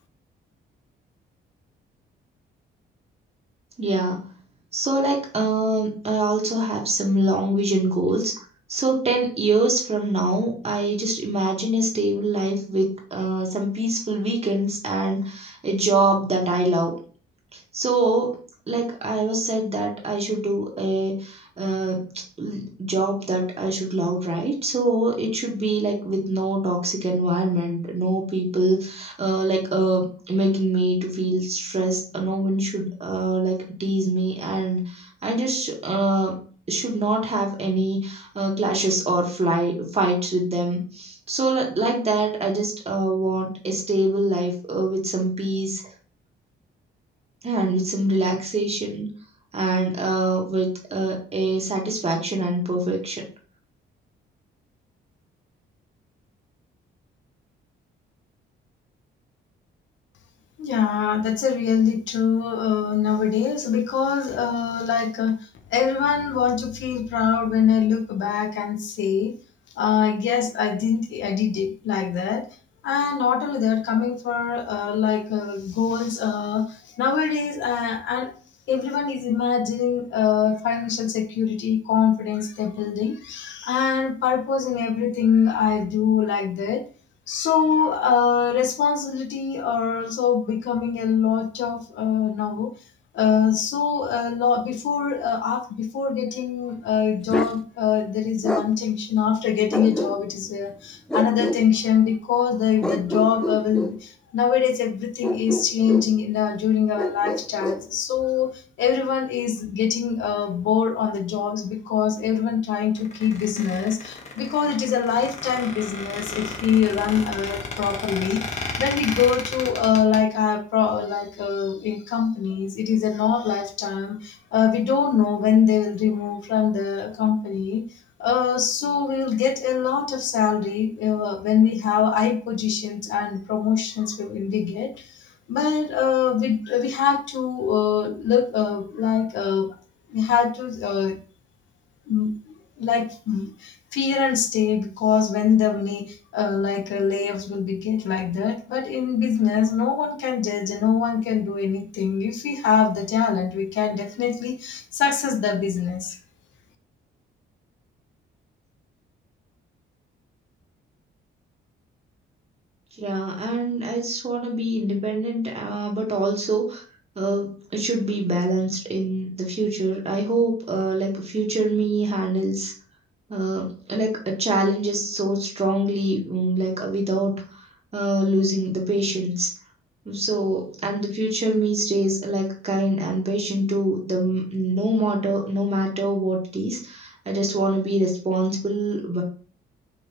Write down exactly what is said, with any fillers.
Yeah. So, like, um, I also have some long vision goals. So, ten years from now, I just imagine a stable life with uh, some peaceful weekends and a job that I love. So, like I was said that I should do a uh, job that I should love, right? So it should be like with no toxic environment, no people uh, like uh, making me to feel stressed. Uh, no one should uh, like tease me, and I just uh, should not have any uh, clashes or fly fights with them. So li- like that, I just uh, want a stable life uh, with some peace and with some relaxation and uh, with uh, a satisfaction and perfection. Yeah, that's a really true uh, nowadays because uh, like uh, everyone wants to feel proud when I look back and say, uh, yes, I didn't, I did it like that. And not only that, coming for uh, like uh, goals uh, nowadays, uh, and everyone is imagining uh, financial security, confidence they're building, and purpose in everything I do like that. So uh, responsibility are also becoming a lot of uh, now. Uh, so uh, lot before uh, after, before getting a job, uh, there is a one tension. After getting a job, it is uh, another tension because the, the job uh, will nowadays everything is changing in our, during our lifestyles. So everyone is getting uh, bored on the jobs because everyone trying to keep business because it is a lifetime business if we run uh, properly. When we go to uh, like a pro- like uh, in companies, it is a not lifetime. Uh, we don't know when they will remove from the company. Uh, so we will get a lot of salary uh, when we have high positions and promotions we will we get, but uh, we, we have to uh, look uh, like uh, we have to uh, mm, like mm, fear and stay because when the lay, uh, like uh, layoffs will be get like that, but in business no one can judge and no one can do anything. If we have the talent we can definitely success the business. Yeah, and I just want to be independent, uh, but also uh, it should be balanced in the future. I hope uh, like future me handles uh, like uh, challenges so strongly, mm, like uh, without uh, losing the patience. So, and the future me stays like kind and patient to the m- no matter no matter what it is. I just want to be responsible,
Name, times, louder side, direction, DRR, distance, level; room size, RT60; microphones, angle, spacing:
voice 1, 3.8-4.3 4.7-8.3 8.7-16.9 17.5-18.4 18.7-36.4 36.7-45.8 47.4-49.1 49.5-53.2 163.0-166.8 167.2-172.7 173.3-177.6 177.9-179.5 180.0-189.2, right 2 dB, 30° right, 1 dB, 1.5 m, -24 dB
voice 2, 60.6-69.3 69.8-72.5 72.8-78.3 78.7-86.8 87.3-92.7 93.1-127.8 128.2-139.7 140.1-141.2 142.1-142.3 142.8-156.2, left 8 dB, 70° left, 8 dB, 0.7 m, -23 dB
Bark, 97.3-97.6 98.4-98.7 99.7-100.4 101.1-101.6 102.8-104.0 105.2-106.1 107.0-107.8, left 1 dB, 5° left, 0.4 m, -26 dB
Squeak, 113.0-120.2, left 3 dB, 35° left, 1.1 m, -33 dB
5.2 x 2.9 x 3.0 m, 0.40 s
cardioid pair, 90°, 20 cm